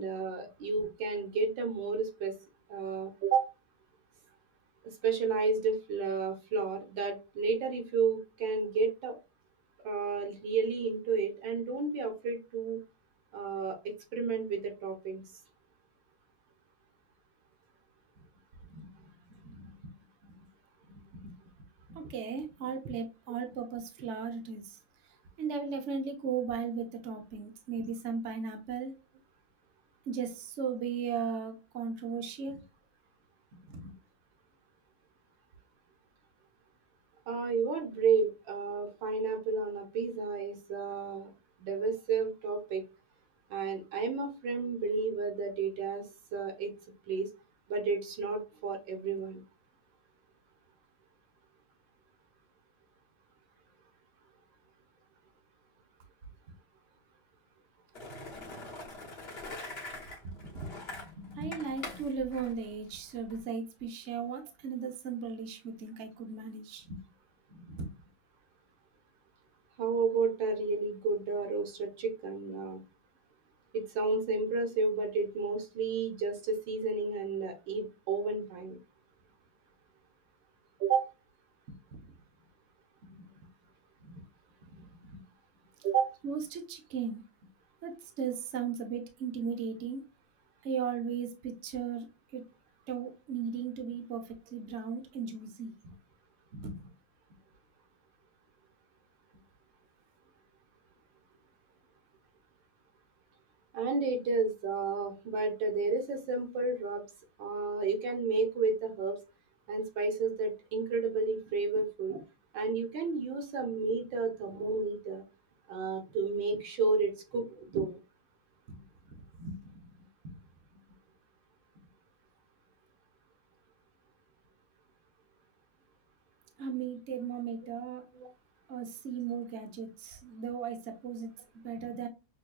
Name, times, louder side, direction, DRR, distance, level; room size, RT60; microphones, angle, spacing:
voice 1, 0.0-2.4 2.7-3.5 5.0-9.1 9.8-12.8 13.3-15.2 37.3-41.3 41.6-42.9 43.5-46.8 47.1-47.3 47.7-49.4 69.8-72.8 73.7-78.8 80.8-81.1 85.8-86.1 103.7-107.0 107.4-109.2 109.7-112.2 112.5-115.2 115.7-118.0 128.2-128.3, right 4 dB, 70° right, 4 dB, 1.6 m, -31 dB
voice 2, 18.6-19.1 19.4-19.9 20.2-20.4 20.8-21.3 21.9-24.8 25.4-28.9 30.1-32.6 33.6-33.9 60.2-67.0 67.5-67.9 81.9-82.1 83.1-83.3 84.0-84.2 84.6-85.2 86.2-87.2 87.8-90.0 90.6-92.1 92.3-92.4 92.9-96.0 96.5-96.8 118.7-119.9 120.2-120.4 126.6-128.0 128.7-132.1, right 6 dB, 55° right, 5 dB, 0.8 m, -37 dB
Skateboard, 57.9-63.4, left 2 dB, 40° left, 1.1 m, -44 dB
6.2 x 2.2 x 2.2 m, 0.27 s
omnidirectional pair, 2.2 m